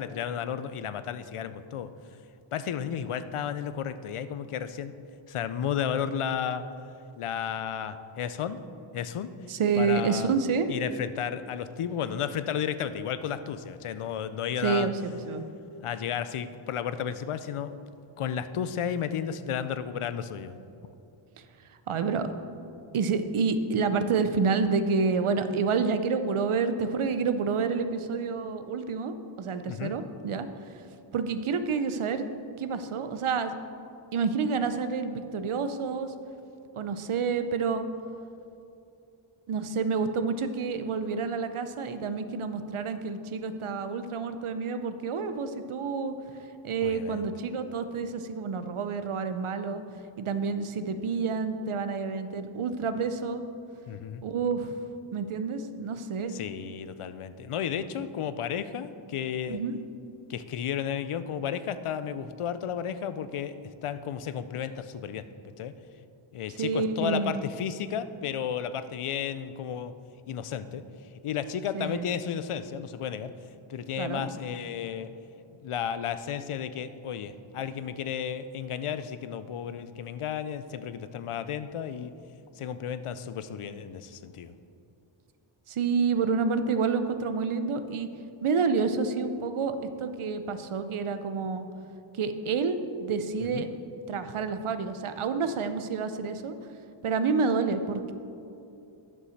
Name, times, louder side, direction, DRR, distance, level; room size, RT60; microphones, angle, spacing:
voice 1, 0.0-1.9 2.5-4.9 5.3-6.6 7.2-8.6 8.9-9.3 9.8-10.3 10.7-14.9 15.8-17.8 18.2-20.6 29.7-29.9 46.8-47.3 53.9-54.2 56.3-59.6 60.3-65.3 65.6-65.7 66.3-69.9 70.3-70.8 71.2-73.3 73.7-75.1 75.6-82.1 82.6-84.5 93.5-93.7, left 8 dB, 85° left, 12 dB, 0.6 m, -33 dB
voice 2, 9.5-10.7 14.6-15.4 21.9-22.3 22.9-30.5 31.1-32.2 32.6-33.5 34.1-36.1 36.7-37.9 39.5-46.1 46.6-49.8 50.2-53.4 54.2-54.8 55.1-56.4 59.5-59.8 66.6-67.4 71.7-72.1 74.0-74.3 85.7-88.1 88.4-91.7 92.2-93.8 94.1-96.5 97.0-98.1, right 5 dB, 75° right, 10 dB, 0.7 m, -28 dB
9.8 x 5.4 x 6.4 m, 2.7 s
wide cardioid pair, 90°, 50 cm